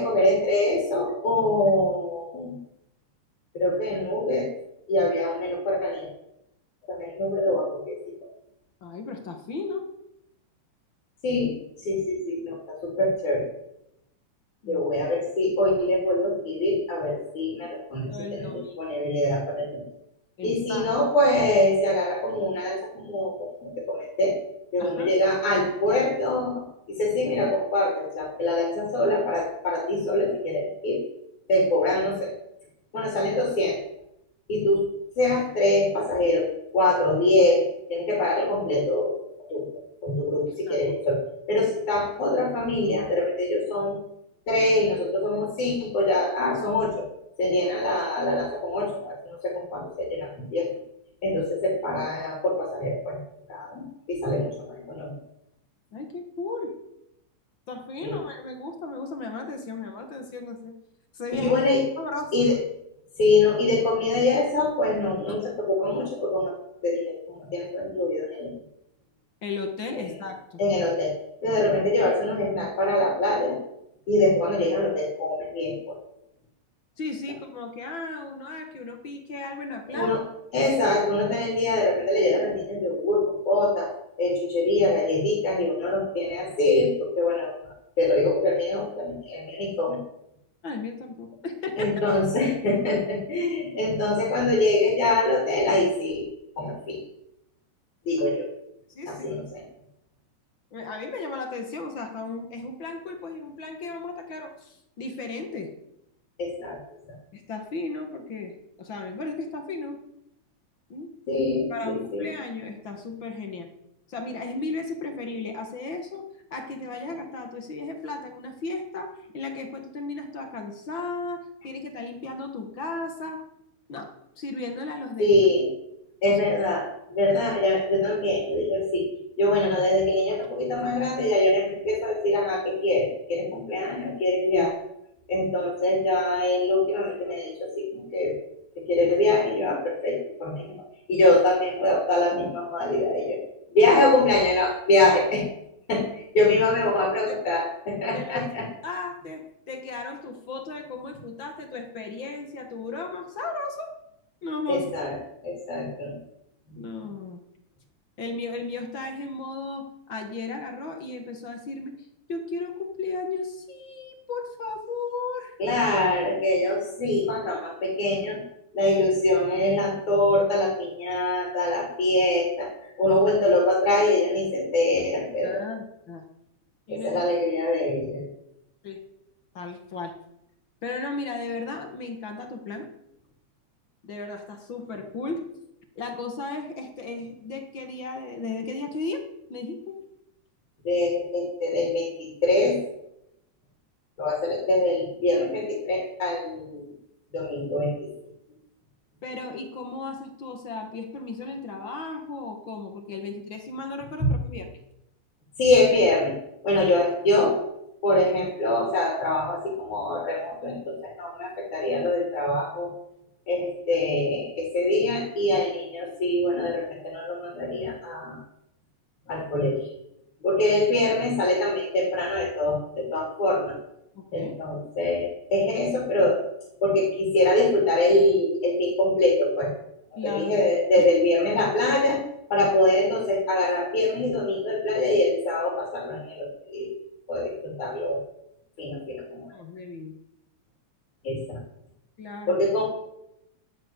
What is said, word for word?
Comer entre eso o creo que nubes y había un menú para niños. También nubes o hamburguesita. Ay, pero está fino. Sí, sí, sí, sí, no, está súper chévere. Yo voy a ver si hoy le vuelvo a escribir, a ver si me responde si tengo disponibilidad para el niño. Y si no, pues se agarra como una de esas, como, como te comenté, que uno llega al puerto y dice, sí, mira, comparte, o sea, que la lanza sola, para, para ti sola, si quieres ir, te cobran, no sé, bueno, salen doscientos, y tú seas tres pasajeros, cuatro, diez, tienes que pagar el completo con tu grupo si quieres solo. Pero si están otra familia, de repente ellos son tres y nosotros somos cinco, ya, ah, son ocho, se llena la, la lanza con ocho, no sé con cuánto se llena con diez, entonces se paga por pasajero, pues, cada uno, y sale mucho más económico. Ay, qué cool, está fino, me, me gusta, me gusta, me llama la atención, me llama la atención, así. Soy y bueno, y, y, de, sí, no, y de comida y eso, pues no, no se preocupa mucho porque uno te como tienes todo incluido en el, el hotel, exacto. En el hotel, pero de repente llevarse unos snacks para la playa, y después cuando llegan al hotel comen bien, pues. Sí, sí, como que, ah, uno, que uno pique algo en la playa. Uno, exacto, uno está en el día, de repente le llegan a los niños yogur, compotas, chuchería, galletitas, y uno los tiene así, porque bueno, te lo digo porque el mío, el mío ni come. Ah, el mío tampoco. Entonces, entonces cuando llegues ya al hotel, ahí sí, comen fin, digo yo. Sí, así sí. No sé. A mí me llama la atención, o sea, hasta un, es un plan cool, pues es un plan que vamos a estar, claro, diferente. Exacto, exacto. Está fino porque, o sea, me parece que está fino. Sí. Para sí, un cumpleaños sí. Está súper genial. O sea, mira, es mil veces preferible hacer eso a que te vayas a gastar todo ese viaje de plata en una fiesta en la que después tú terminas toda cansada, tienes que estar limpiando tu casa. No, sirviéndole a los demás. Sí, es verdad, verdad, yo también, digo sí. Yo, bueno, no, desde que el niño está un poquito más grande, ya yo le empiezo a decir, ajá, ¿qué quieres? ¿Quieres cumpleaños? ¿Quieres viaje? Entonces ya él últimamente me ha dicho así, como que, que quiere viaje, y yo, ah, perfecto, por mí. Y yo también puedo adoptar la misma modalidad. Y yo, ¿viaje o cumpleaños? No, viaje. Yo misma me voy a preguntar. Ah, te, te quedaron tus fotos de cómo disfrutaste, tu experiencia, tu broma, sabroso. No, exacto, exacto. No. El mío, el mío está en modo, ayer agarró y empezó a decirme, yo quiero cumpleaños, sí, por favor. Claro, que ellos sí, cuando están más pequeños, la ilusión es la torta, la piñata, la fiesta, uno vuelto loco atrás y ellos ni se enteran, pero ah, ah. Esa es la alegría de ellos. Sí, tal cual. Pero no, mira, de verdad me encanta tu plan, de verdad está súper cool. La cosa es, este, es de qué día, de, de qué día, qué día, me dijiste. De, este, del veintitrés, lo va a hacer desde el viernes veintitrés al domingo veinticinco. Pero, ¿y cómo haces tú? O sea, ¿pides permiso en el trabajo o cómo? Porque el veintitrés, si mal no recuerdo, creo que es viernes. Sí, es viernes. Bueno, yo, yo, por ejemplo, o sea, trabajo así como remoto, entonces no me afectaría lo del trabajo. Este, ese día, y al niño sí, bueno, de repente no lo mandaría a, al colegio, porque el viernes sale también temprano de, todo, de todas formas, okay. Entonces es eso, pero porque quisiera disfrutar el, el fin completo, pues, no. Dije, desde el viernes la playa, para poder entonces agarrar viernes y domingo de playa y el sábado pasarlo en el hotel y poder disfrutarlo fino, fino como es. Exacto. Claro. Porque con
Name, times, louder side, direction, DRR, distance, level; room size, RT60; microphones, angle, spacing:
voice 1, 0.0-2.6 3.6-4.5 4.9-6.1 6.9-8.0 11.2-11.5 11.8-13.5 14.7-19.8 20.4-24.4 24.7-31.1 31.5-32.3 32.9-33.8 34.5-34.8 35.2-36.5 36.7-39.1 39.4-39.7 40.0-41.2 41.5-44.0 44.5-47.1 47.4-50.7 51.2-53.2 53.5-53.8 54.1-55.2 58.0-58.2 61.3-61.9 62.3-62.6 63.2-66.5 66.8-68.5 69.9-70.1 70.6-71.1 71.4-73.6 74.1-76.0 79.9-80.2 80.5-83.9 84.2-87.6 88.0-90.0 91.8-96.3 96.6-97.0 98.1-98.5 99.1-99.6 106.4-106.8 111.3-112.2 125.2-125.7 126.2-129.1 129.4-134.8 135.3-138.4 138.8-143.4 143.7-145.5 145.9-148.7 154.7-155.2 155.4-156.2 165.6-168.4 168.7-172.7 173.0-175.7 176.9-178.3 190.9-192.8 194.2-196.9 197.3-198.1 205.6-206.3 206.6-207.6 208.0-212.9 213.5-218.4 219.3-219.9 220.4-223.8 224.3-226.4 226.8-229.7 230.1-232.2 232.5-236.9 237.3-238.2 238.8-239.6 241.2-241.6 242.5-242.8, left 2 dB, 80° left, -1 dB, 5.0 m, -24 dB
voice 2, 8.8-9.9 14.6-14.8 18.1-18.8 20.4-20.9 24.8-25.1 40.7-40.8 55.9-56.8 57.7-60.7 61.1-61.5 62.0-62.5 65.3-65.4 69.4-70.6 77.0-80.1 90.6-91.9 99.0-99.3 100.7-105.7 107.3-110.0 110.9-111.1 111.7-113.7 114.1-116.3 116.5-123.4 123.9-125.5 126.3-126.4 147.3-147.4 148.1-148.5 148.8-154.0 154.4-154.9 156.7-157.4 158.2-165.6 175.4-176.3 176.9-177.2 178.8-179.0 179.5-180.2 180.8-182.9 184.0-185.5 186.0-189.2 189.5-190.0 199.2-204.8 224.1-224.6 230.2-230.6 231.0-231.1 239.5-240.1 242.2-242.6, left 3 dB, 45° left, 5 dB, 2.0 m, -35 dB
11.5 x 7.6 x 9.5 m, 0.80 s
omnidirectional pair, 3.3 m